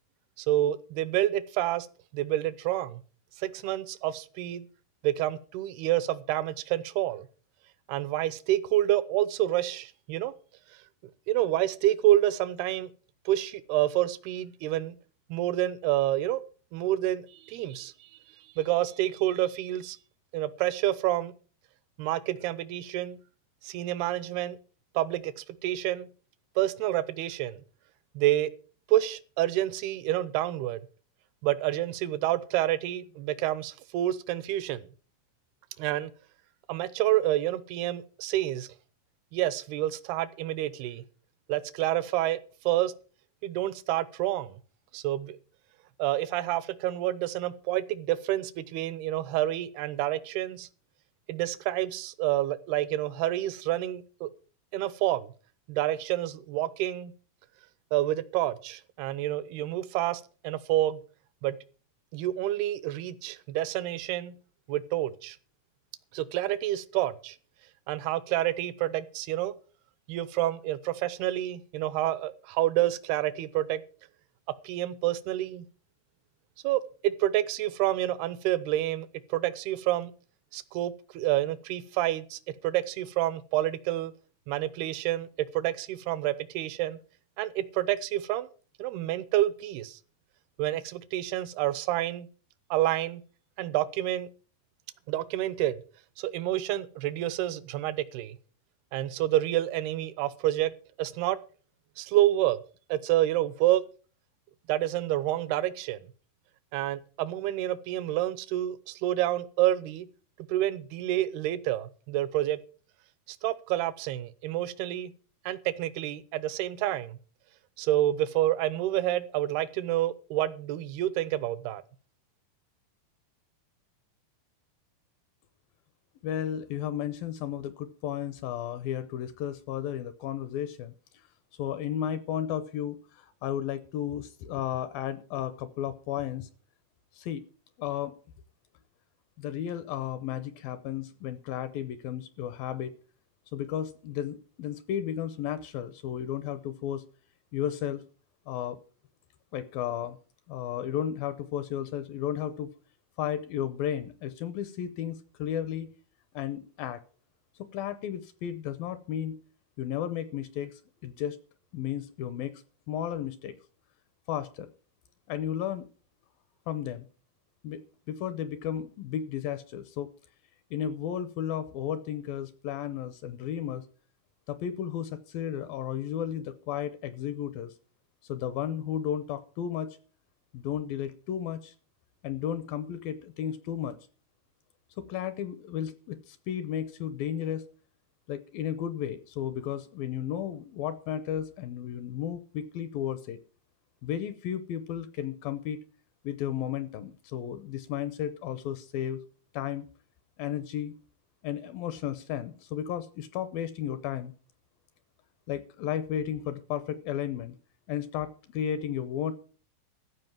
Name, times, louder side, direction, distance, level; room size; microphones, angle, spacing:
voice 1, 0.4-1.9 2.1-3.0 3.4-4.7 5.0-7.3 7.9-10.3 11.3-12.9 13.3-15.0 15.3-16.4 16.7-18.1 18.6-20.0 20.3-21.3 22.0-23.2 23.6-24.6 25.0-26.1 26.6-27.6 28.2-28.5 28.9-30.8 31.4-34.9 35.8-36.1 36.7-38.7 39.3-41.0 41.5-42.4 42.7-42.9 43.4-44.6 44.9-45.4 46.0-50.7 51.3-54.3 54.7-55.3 55.7-57.1 57.9-61.0 61.4-61.6 62.1-64.3 64.7-65.4 66.1-67.4 67.9-69.5 70.1-73.8 74.6-75.7 76.6-80.1 80.5-84.1 84.5-87.0 87.4-88.5 88.8-90.0 90.6-92.3 92.7-93.2 93.6-94.3 95.1-95.8 96.2-98.4 98.9-100.7 101.0-101.4 102.0-102.6 102.9-103.8 104.7-106.0 106.7-110.1 110.5-112.6 113.3-115.1 115.5-117.2 117.8-121.8, right 14 dB, 80° right, 2.8 m, -28 dB
voice 2, 126.2-130.9 131.5-136.5 137.1-137.4 137.8-138.1 139.4-142.9 143.5-147.0 147.5-148.0 148.5-148.8 149.5-150.2 150.5-152.7 153.2-155.9 156.3-157.0 157.6-159.4 159.8-161.4 161.7-162.5 162.9-163.6 164.3-164.7 165.3-165.9 166.7-167.1 167.6-170.1 170.7-173.9 174.5-177.7 178.2-180.0 180.5-181.8 182.2-184.0 185.0-187.7 188.3-193.4 194.0-195.8 196.2-199.2 199.5-199.9 200.4-200.9 201.4-204.3 205.5-207.6 207.9-209.3, left 10 dB, 75° left, 2.3 m, -33 dB
14.5 x 5.1 x 9.2 m
omnidirectional pair, 4.6 m